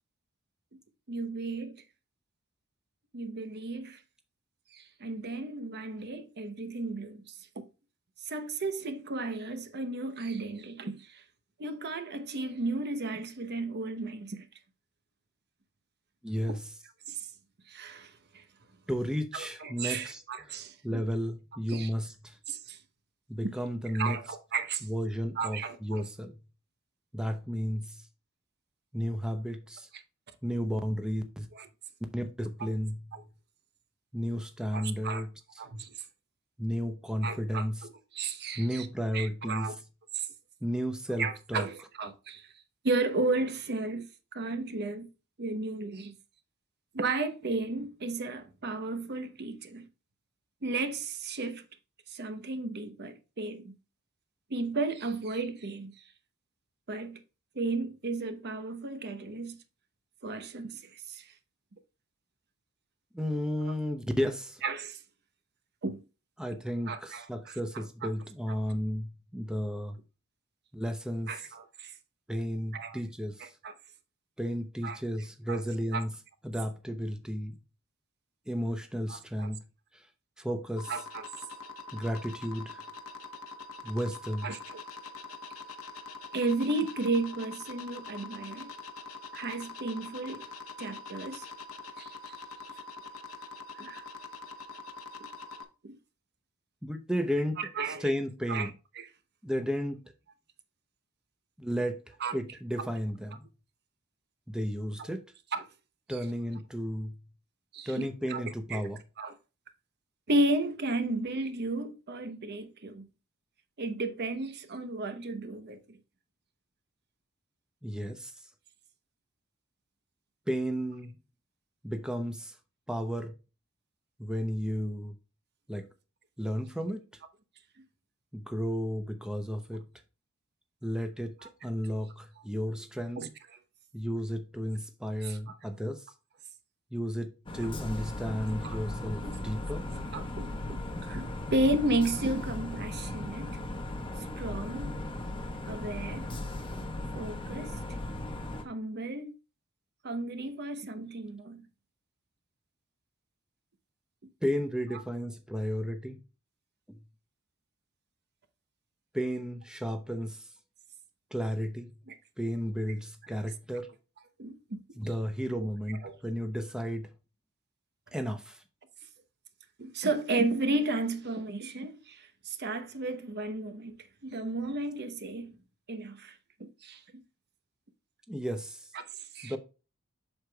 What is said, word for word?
You wait, you believe, and then one day everything blooms. Success requires a new identity. You can't achieve new results with an old mindset. Yes. To reach next level, you must become the next version of yourself. That means new habits, new boundaries, new discipline, new standards, new confidence, new priorities, new self talk. Your old self can't live your new life. Why pain is a powerful teacher. Let's shift to something deeper pain. People avoid pain, but pain is a powerful catalyst for success. Mm, yes, I think success is built on the lessons pain teaches. Pain teaches resilience, adaptability, emotional strength, focus, gratitude, wisdom. Every great person you admire has painful chapters. But they didn't stay in pain. They didn't let it define them. They used it, turning into turning pain into power. Pain can build you or break you. It depends on what you do with it. Yes, pain becomes power when you like learn from it, grow because of it, let it unlock your strength, use it to inspire others, use it to understand yourself deeper. Pain makes you compassionate, strong, aware, focused, humble, hungry for something more. Pain redefines priority, pain sharpens clarity, pain builds character. The hero moment when you decide enough. So every transformation starts with one moment. The moment you say enough. Yes, the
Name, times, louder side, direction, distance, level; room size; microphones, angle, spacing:
voice 1, 1.1-1.8 3.1-4.0 4.7-7.6 8.2-11.2 11.6-14.5 17.1-17.3 17.7-18.4 19.3-21.0 21.7-21.9 22.5-22.8 23.9-24.9 25.4-26.0 29.9-30.0 31.5-31.7 33.1-33.2 34.7-35.2 35.6-36.0 37.2-38.9 39.1-39.7 40.1-40.3 41.2-42.5 42.8-44.1 44.3-45.1 45.4-46.1 46.9-49.9 50.6-51.6 52.1-53.7 54.5-56.0 56.9-57.2 57.5-59.6 60.2-61.3 64.6-65.0 65.8-66.0 66.9-68.1 71.3-71.9 72.7-73.0 73.4-73.7 74.8-75.0 75.5-75.6 75.9-76.0 79.1-79.5 80.9-81.2 84.4-84.8 86.3-88.7 89.3-90.5 90.8-91.5 92.0-92.4 93.7-94.0 95.8-95.9 97.6-98.0 98.5-98.7 99.0-99.1 102.2-102.4 102.8-102.9 105.0-105.1 105.5-105.6 106.1-106.2 107.7-108.4 108.7-108.8 109.2-109.3 110.3-113.1 113.8-116.0 131.4-131.5 133.2-133.3 135.2-135.6 138.6-138.8 139.2-139.3 140.1-143.6 144.2-145.0 145.7-146.3 147.1-147.8 148.6-149.3 150.0-151.6 154.9-155.0 162.1-162.2 164.4-164.8 165.5-165.7 166.0-166.2 169.8-174.0 174.2-175.5 175.9-177.0 178.9-179.5, right 2 dB, 50° right, 0.9 m, -34 dB
voice 2, 16.2-16.6 18.9-20.2 20.8-22.4 23.3-24.2 24.9-26.4 27.1-28.0 28.9-29.9 30.4-31.5 32.1-33.0 34.1-35.3 36.6-37.8 38.6-39.7 40.6-41.7 63.1-64.6 66.4-70.0 70.7-71.3 72.3-73.5 74.4-76.1 76.4-77.6 78.5-79.6 79.9-80.0 80.4-80.9 81.9-82.8 83.8-84.5 96.8-97.6 98.0-98.7 99.4-100.0 101.6-102.0 102.3-103.4 104.5-105.2 106.1-107.1 107.8-109.0 117.8-118.3 120.5-121.1 121.8-122.5 122.9-123.3 124.2-125.2 125.7-125.9 126.4-127.0 128.3-129.8 130.8-133.2 133.9-136.0 136.9-139.8 154.4-156.2 156.9-157.0 159.1-160.5 161.3-161.9 162.4-163.9 165.0-167.1 168.1-168.6 178.3-178.9 179.4-179.6, equal, 5° right, 0.7 m, -33 dB
sound 1, 80.8-95.6, left 3 dB, 75° left, 1.0 m, -44 dB
sound 2, 137.5-148.6, left 1 dB, 25° left, 0.9 m, -37 dB
7.8 x 6.6 x 2.3 m
head